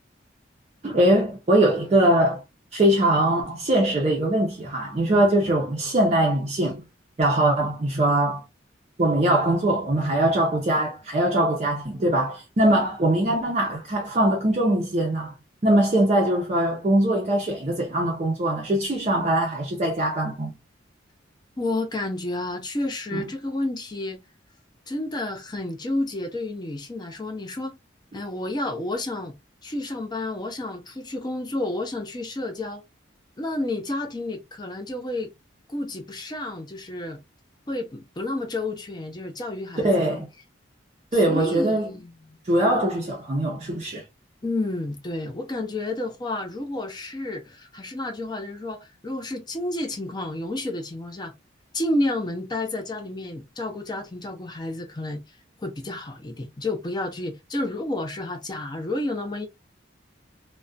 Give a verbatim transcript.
诶，我有一个非常现实的一个问题哈，你说就是我们现代女性，然后你说我们要工作，我们还要照顾家，还要照顾家庭，对吧？那么我们应该把哪个看放得更重一些呢？那么现在就是说，工作应该选一个怎样的工作呢？是去上班还是在家办公？我感觉啊，确实这嗯个问题真的很纠结。对于女性来说，你说，哎，我要我想去上班，我想出去工作，我想去社交，那你家庭里可能就会顾及不上，就是会不那么周全，就是教育孩子方对面。对，所我觉得以，主要就是小朋友，是不是？嗯，对，我感觉的话，如果是还是那句话，就是说，如果是经济情况允许的情况下，尽量能待在家里面照顾家庭、照顾孩子，可能会比较好一点。就不要去，就如果是哈，假如有那么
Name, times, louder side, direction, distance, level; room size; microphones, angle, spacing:
voice 1, 0.8-2.4 2.7-6.8 7.2-8.4 9.0-15.3 15.6-20.5 23.1-23.2 39.8-40.3 41.1-41.9 42.5-44.0, right 1 dB, 35° right, 0.5 m, -22 dB
voice 2, 21.6-24.2 24.9-27.8 28.1-29.3 29.6-32.8 33.4-35.3 35.7-37.2 37.7-40.2 41.3-42.4 44.4-51.3 51.7-55.2 55.6-59.5, left 2 dB, 20° left, 0.5 m, -30 dB
2.3 x 2.1 x 2.5 m
head